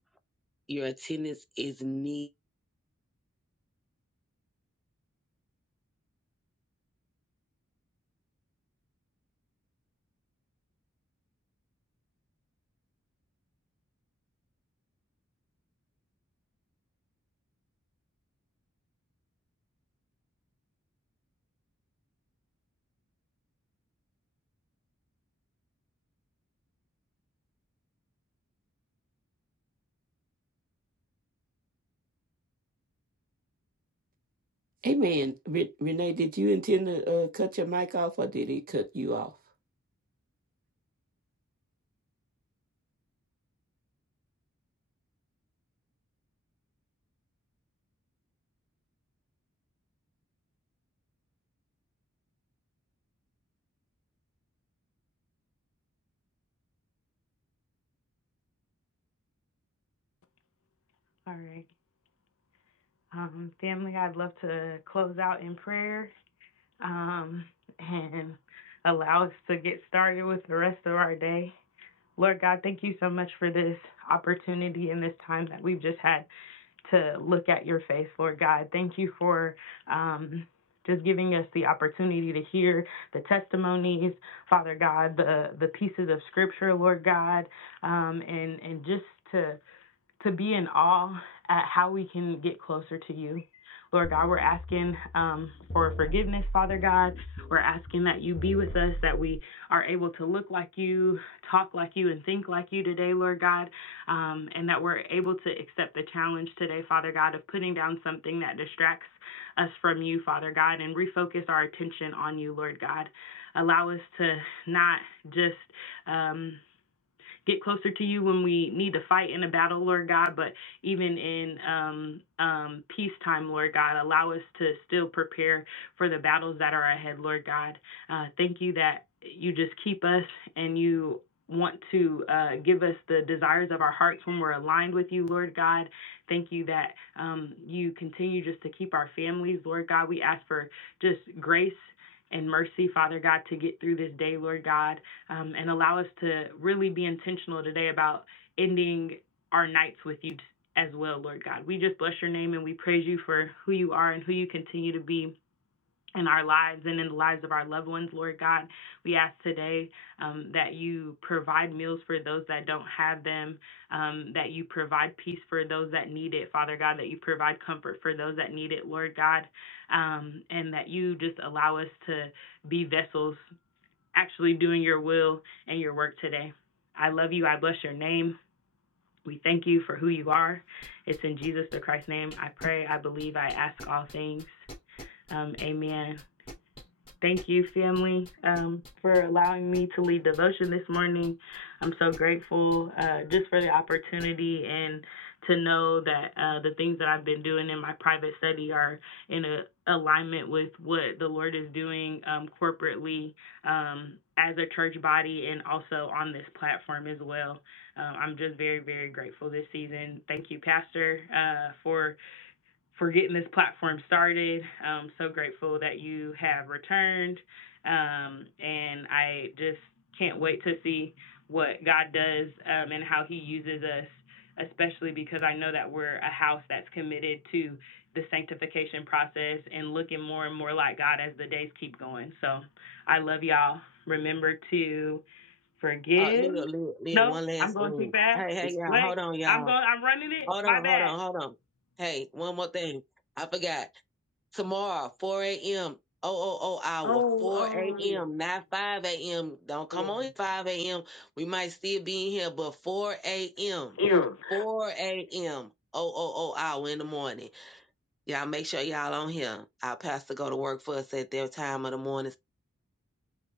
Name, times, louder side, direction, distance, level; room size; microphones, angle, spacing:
voice 1, 0.7-2.3 236.2-239.7 240.5-241.5 242.0-243.0 243.4-243.9 244.5-246.0 246.2-254.0 254.5-257.8 258.3-262.4, equal, ahead, 0.4 m, -33 dB
voice 2, 34.8-39.3, right 1 dB, 40° right, 0.8 m, -28 dB
voice 3, 61.3-61.6 63.1-66.1 66.8-67.5 67.8-71.5 71.8-71.9 72.2-80.4 80.8-89.8 90.2-116.6 117.2-131.2 131.5-149.2 149.5-150.5 150.8-155.3 156.1-173.4 174.1-176.5 176.9-178.4 179.2-184.5 184.9-186.2 187.2-212.5 213.0-219.8 220.1-235.5 235.8-236.7 237.1-238.4 238.9-239.1 239.5-241.1 247.0-248.2 249.9-250.3 254.0-254.6, left 6 dB, 65° left, 0.6 m, -28 dB
sound 1, 94.0-99.4, right 1 dB, 45° left, 1.0 m, -36 dB
sound 2, 180.8-185.9 186.2-192.5 192.7-194.3, equal, 25° left, 1.6 m, -45 dB
3.8 x 3.3 x 2.9 m
head